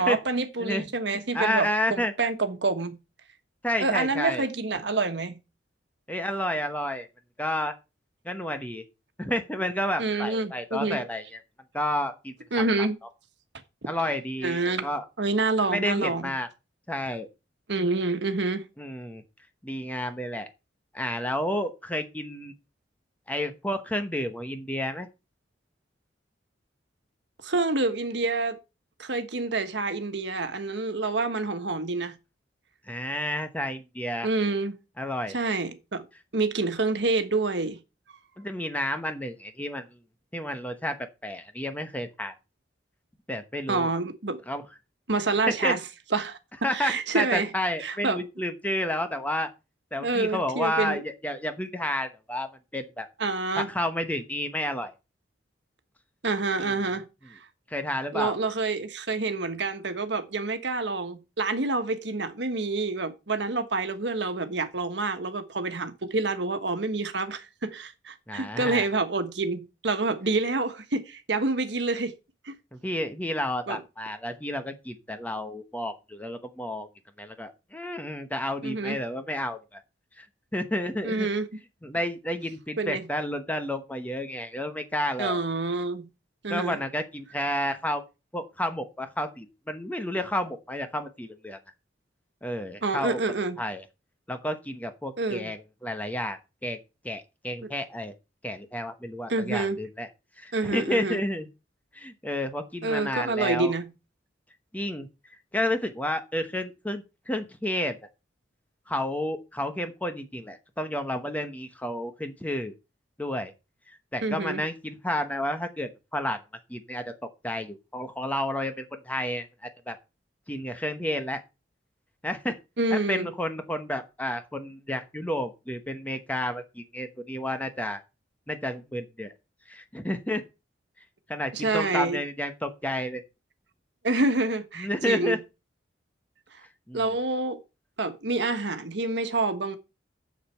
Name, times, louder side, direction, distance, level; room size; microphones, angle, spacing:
voice 1, 0.0-3.0 3.8-5.4 10.0-11.0 12.5-13.0 14.4-14.9 15.2-16.3 17.7-18.7 27.4-28.6 29.0-32.2 34.2-34.8 35.3-36.1 36.3-37.8 43.7-44.4 45.1-45.8 46.1-46.4 46.7-47.5 47.8-48.2 50.0-51.0 53.2-53.7 56.2-57.4 58.1-72.1 72.4-72.6 73.7-73.8 78.6-79.0 81.0-81.5 82.8-83.1 85.2-86.1 86.4-86.8 92.8-93.6 95.2-95.5 99.3-99.8 100.5-101.2 102.8-103.9 114.2-114.6 122.8-123.3 131.5-132.2 134.0-135.4 136.9-137.6 138.0-139.8, right 3 dB, 70° right, 1.4 m, -27 dB
voice 2, 1.3-2.1 3.6-4.5 6.1-7.1 7.4-7.7 8.2-8.8 9.2-11.2 11.7-12.3 12.8-12.9 13.9-15.0 15.7-16.5 16.9-17.3 18.8-19.2 19.6-20.5 20.9-22.5 23.3-25.1 32.9-34.3 35.0-35.3 38.4-39.8 40.3-41.0 41.2-42.3 43.3-43.9 44.5-44.6 45.6-45.7 46.6-49.5 49.9-53.1 53.6-54.9 56.6-56.7 57.7-58.4 68.3-68.8 72.7-76.9 77.2-79.8 80.2-80.3 80.5-81.3 81.8-85.4 86.5-88.0 88.3-91.6 92.4-93.2 93.6-93.8 94.3-98.1 98.4-100.1 100.4-101.5 101.9-103.7 104.7-105.1 105.5-108.0 108.9-112.7 113.2-113.5 113.9-116.4 116.7-120.0 120.5-121.4 122.2-122.6 122.9-128.0 128.5-129.3 129.7-130.4 131.3-133.2 134.8-135.4 136.9-137.1, left 1 dB, 10° left, 1.0 m, -31 dB
7.5 x 7.3 x 5.8 m
head